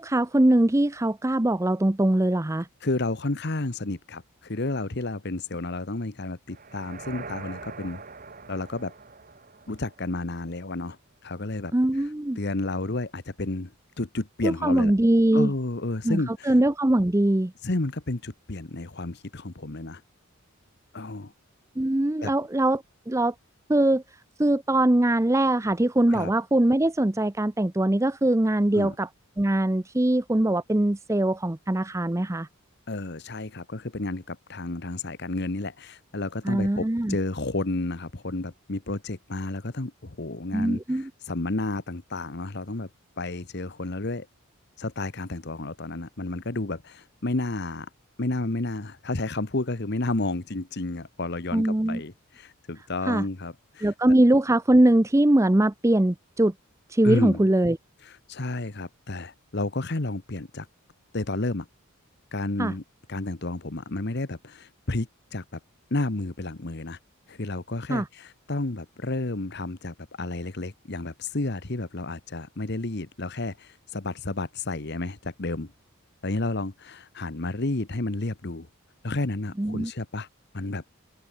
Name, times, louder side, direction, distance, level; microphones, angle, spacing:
voice 1, 0.0-2.7 11.7-12.4 14.4-15.5 16.0-17.5 21.8-23.3 23.7-24.0 24.4-29.1 29.4-32.5 36.4-37.2 40.5-41.1 51.5-52.0 53.0-53.2 53.8-56.5 56.9-57.8 62.6-62.7 67.9-68.1 79.6-79.9, right 1 dB, 15° right, 0.5 m, -22 dB
voice 2, 2.8-8.0 8.5-8.9 9.7-11.0 11.2-12.0 12.4-13.7 14.0-14.9 15.3-16.5 17.6-20.0 20.9-21.3 22.2-22.3 26.1-26.3 28.7-28.9 32.9-42.9 43.2-44.3 44.8-47.9 48.2-53.9 57.0-57.5 58.0-60.7 61.1-61.7 62.3-62.8 63.1-65.6 65.9-67.0 67.3-75.7 76.2-78.7 79.0-80.3 80.5-80.8, left 2 dB, 50° left, 1.2 m, -31 dB
sound 1, 6.5-10.6, right 4 dB, 40° right, 1.5 m, -43 dB
head